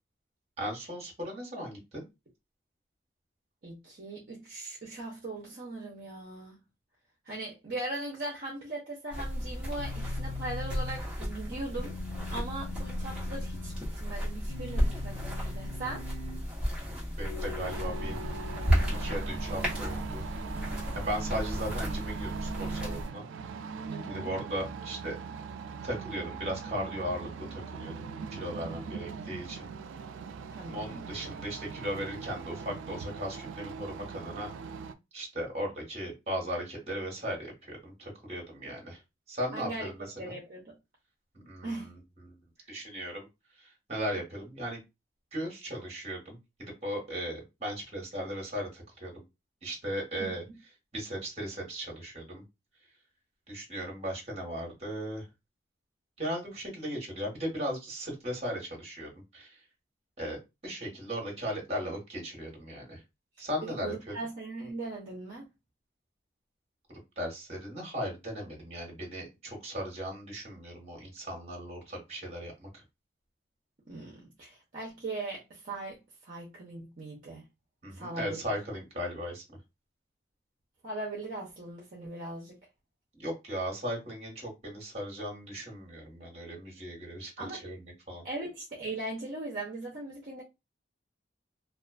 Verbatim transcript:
En son spora ne zaman gittin? iki, üç, üç hafta oldu sanırım ya. Hani bir ara ne güzel hem pilatese hem gym'e ikisine paralel olarak gidiyordum. Ama son üç haftadır hiç gitmedim. Hiçbirini gitmedim bile. Sen? Benim de galiba bir iki ya da üç hafta oldu. Ya ben sadece zaten cime gidiyorum spor salonuna. Bir de bu arada işte takılıyordum. Biraz kardiyo ağırlıklı takılıyordum. Kilo vermem gerektiği için. Onun dışında işte kilo verirken de ufak da olsa kas kütlemi korumak adına işte oradaki bazı hareketleri vesaire yapıyordum. Takılıyordum yani. Sen ne Hangi yapıyordun hareketleri mesela? yapıyordun? Hmm, düşünüyorum. Neler yapıyordum? Yani göğüs çalışıyordum. Gidip o e, bench presslerde vesaire takılıyordum. İşte Hı e, hı. biceps, triceps çalışıyordum. Düşünüyorum başka ne vardı? Genelde bu şekilde geçiyordu ya. Bir de birazcık sırt vesaire çalışıyordum. E, bu şekilde oradaki aletlerle vakit geçiriyordum yani. Sen Peki neler grup yapıyordun? derslerini denedin mi? Grup derslerini hayır denemedim. Yani beni çok saracağını düşünmüyorum o insanlarla ortak bir şeyler yapmak. Hmm. Belki cy cycling miydi? Hı hı. Evet, Sarabilir. cycling galiba ismi. Sarabilir aslında seni birazcık. Yok ya, cycling'in çok beni saracağını düşünmüyorum ben, öyle müziğe göre bisiklet Ama çevirmek falan. evet işte eğlenceli o yüzden. Biz zaten müzik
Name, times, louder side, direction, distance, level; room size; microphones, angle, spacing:
voice 1, 0.6-2.1 16.8-18.2 19.0-20.2 20.9-23.2 24.1-25.2 25.8-28.0 28.3-29.7 30.6-34.5 35.1-39.0 39.3-40.4 41.3-42.0 42.3-42.4 42.7-43.3 43.6-44.8 45.3-49.2 49.6-50.4 50.9-52.4 53.5-55.3 56.2-59.6 60.2-63.0 63.4-64.1 67.2-72.8 77.8-79.4 83.2-88.2, equal, 35° right, 1.1 m, -37 dB
voice 2, 3.6-6.6 7.2-11.9 12.3-16.0 23.9-24.3 30.5-31.1 39.5-39.9 40.2-40.7 41.6-41.9 50.2-50.3 63.6-65.4 73.9-77.4 77.9-78.4 80.8-82.5 87.4-87.6 88.2-90.4, right 2 dB, 50° right, 0.6 m, -39 dB
sound 1, 9.1-23.1, equal, 5° right, 1.0 m, -33 dB
sound 2, 9.8-11.1 11.8-13.9 14.5-16.5 17.2-19.2, left 5 dB, 90° left, 0.6 m, -43 dB
sound 3, 17.6-34.9, right 5 dB, 90° right, 0.3 m, -40 dB
2.4 x 2.4 x 2.3 m
head